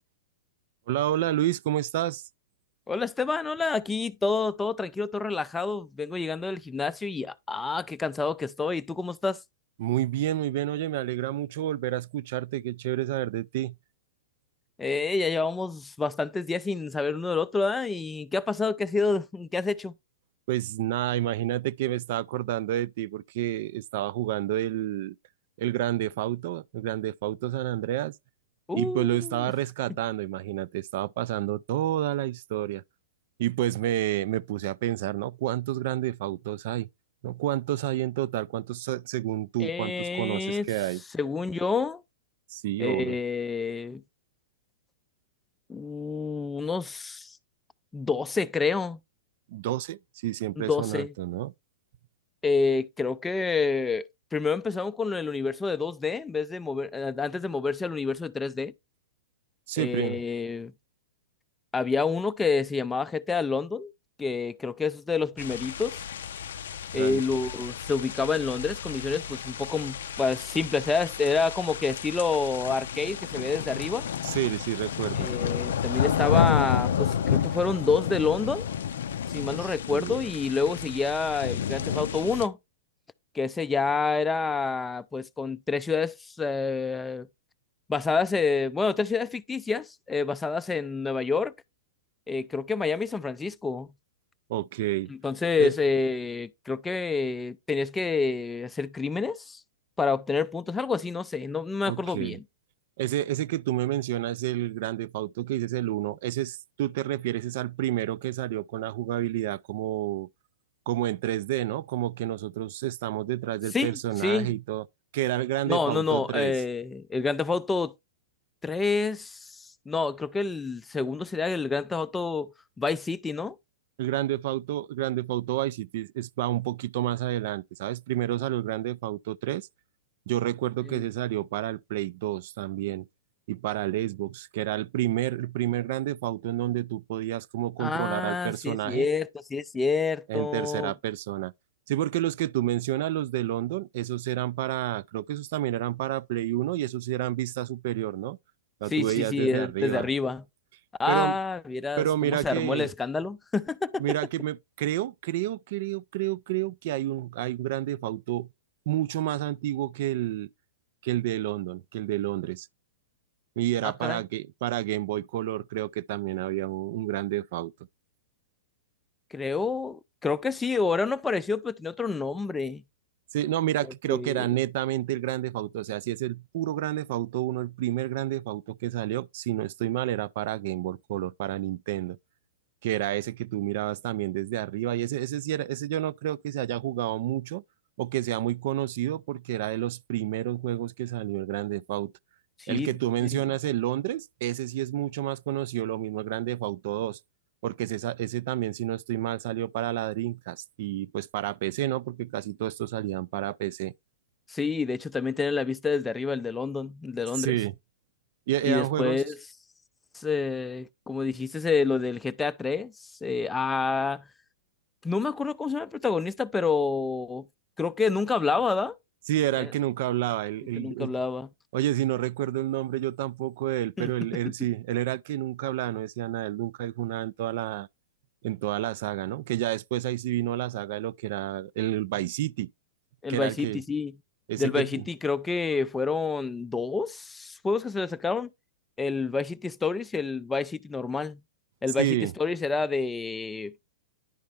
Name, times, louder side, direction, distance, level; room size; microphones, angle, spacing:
voice 1, 0.9-2.2 9.8-13.8 20.5-25.2 25.6-28.1 28.7-32.8 33.4-36.9 37.2-41.0 42.5-43.2 49.5-51.5 59.7-60.2 66.9-67.2 74.2-75.3 79.6-80.2 94.5-95.1 95.6-95.7 101.9-102.4 103.0-110.3 110.9-114.8 115.1-116.5 124.0-129.7 130.3-133.1 133.5-139.1 140.3-141.5 141.9-148.4 148.8-150.1 151.1-151.4 152.0-152.9 154.0-158.5 158.9-160.5 161.0-162.7 163.6-167.7 173.3-182.2 182.8-187.6 188.0-192.1 192.7-197.2 197.6-203.9 207.4-207.7 208.5-209.2 219.3-221.1 221.7-227.9 228.4-232.7 233.3-233.8 234.5-235.0 242.0-242.3, right 14 dB, 55° right, 0.4 m, -29 dB
voice 2, 2.9-9.4 14.8-19.9 28.7-29.5 39.6-40.7 41.1-42.0 42.8-44.0 45.7-47.4 47.9-49.0 50.6-51.1 52.4-58.7 59.8-60.7 61.7-63.9 64.2-66.0 66.9-74.1 75.2-78.7 79.3-82.6 83.3-87.3 87.9-91.5 92.3-93.9 95.1-99.6 100.0-102.4 113.7-114.5 115.7-117.9 118.6-122.5 122.8-123.5 130.9-131.0 137.8-140.9 148.9-150.4 151.0-154.0 163.8-164.2 169.3-172.8 174.1-174.5 192.6-192.9 193.3-193.4 204.5-207.6 208.6-209.4 210.1-214.2 215.0-217.5 217.8-218.9 219.6-219.7 220.8-221.5 224.0-224.1 233.2-234.1 234.6-238.5 239.0-241.4 241.8-243.7, left 4 dB, 10° left, 0.4 m, -28 dB
sound 1, 65.4-82.5, left 8 dB, 80° left, 0.4 m, -30 dB
10.5 x 4.1 x 3.4 m
hypercardioid pair, 135°, 0 cm